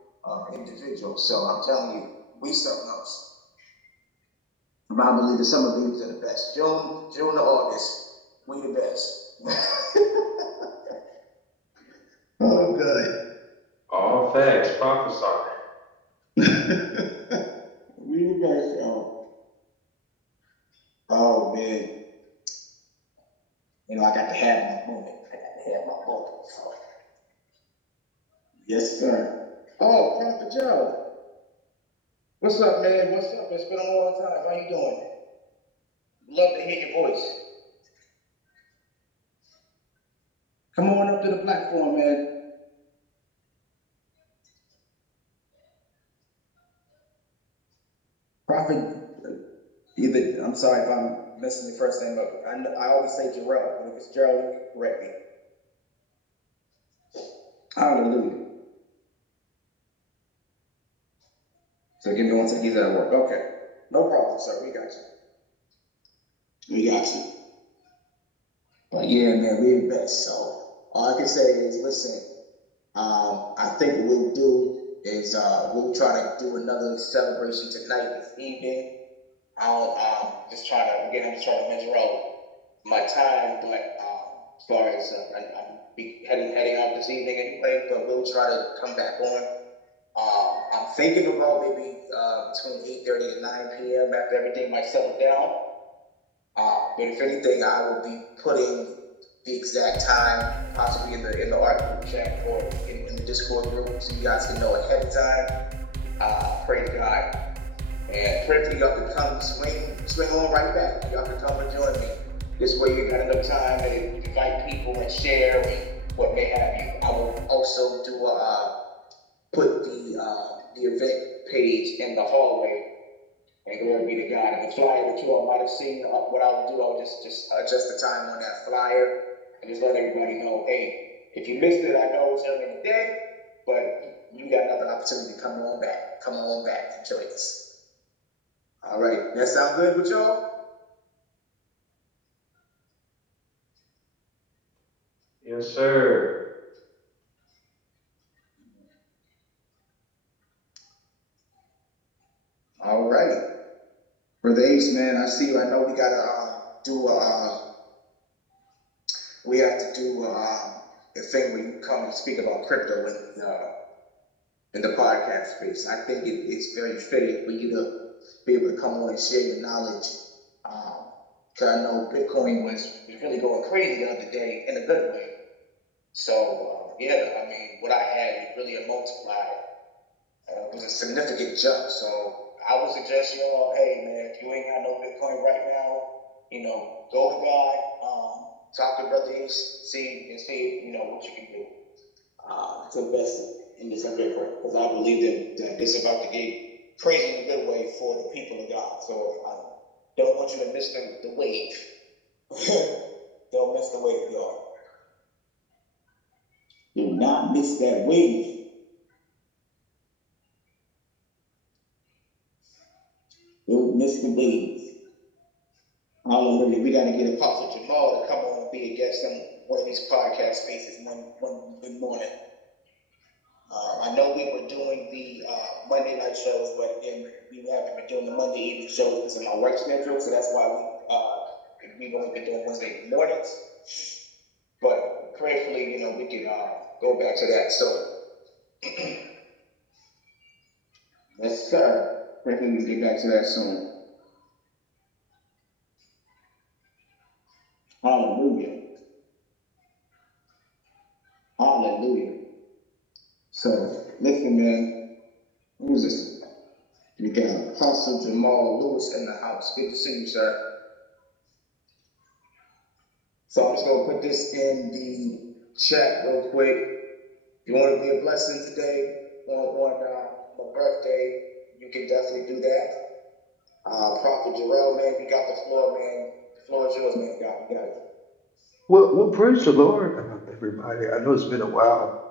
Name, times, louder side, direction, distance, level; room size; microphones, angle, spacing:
voice 1, 0.2-2.0 2.4-3.2 4.9-8.0 8.5-9.1 9.4-10.2 10.9-11.0 12.4-13.1 16.4-17.4 18.0-19.0 21.1-21.9 23.9-25.1 25.4-26.8 28.7-29.3 29.8-30.9 32.4-35.0 36.3-37.3 40.8-42.2 48.5-48.9 49.2-49.4 50.0-54.5 54.7-55.1 57.1-57.3 57.8-58.4 62.0-63.4 63.9-64.9 66.7-67.2 68.9-70.5 70.9-72.2 72.9-74.7 75.0-78.1 78.4-78.8 79.6-82.2 82.8-84.3 84.7-89.4 90.1-95.5 96.6-98.9 99.4-105.5 106.2-107.2 108.1-112.1 112.6-115.8 116.2-118.7 119.5-121.2 121.5-122.8 123.7-129.1 129.6-130.9 131.3-133.1 133.7-133.9 134.3-137.5 138.8-140.4 152.8-153.4 154.4-156.6 156.8-157.6 159.1-160.7 161.1-163.7 164.7-167.8 168.5-170.1 170.6-171.0 171.6-175.3 176.1-179.6 180.5-182.3 182.6-186.0 186.5-186.8 187.1-188.4 188.7-191.7 192.4-193.4 193.8-196.5 197.0-199.6 200.2-201.8 202.5-202.9 203.5-204.6 207.0-208.4 213.7-214.7 216.2-222.3 223.7-227.2 227.5-227.8 228.1-231.4 231.8-233.6 233.9-234.2 234.8-236.7 237.0-238.0 238.8-239.2 241.4-242.1 242.4-243.8 248.0-248.7 251.6-252.3 253.5-254.9 255.8-256.2 257.2-260.5 263.5-265.4 265.8-266.8 267.7-269.1 269.5-271.3 271.8-272.9 273.8-276.3 276.7-277.9, left 1 dB, 85° left, 0.8 m, -24 dB
voice 2, 13.9-15.5 145.4-146.3, equal, 35° left, 1.6 m, -21 dB
sound 1, 99.9-117.5, right 3 dB, 55° right, 0.4 m, -33 dB
voice 3, 278.9-282.1, left 1 dB, 15° left, 0.5 m, -19 dB
5.3 x 5.1 x 5.4 m
head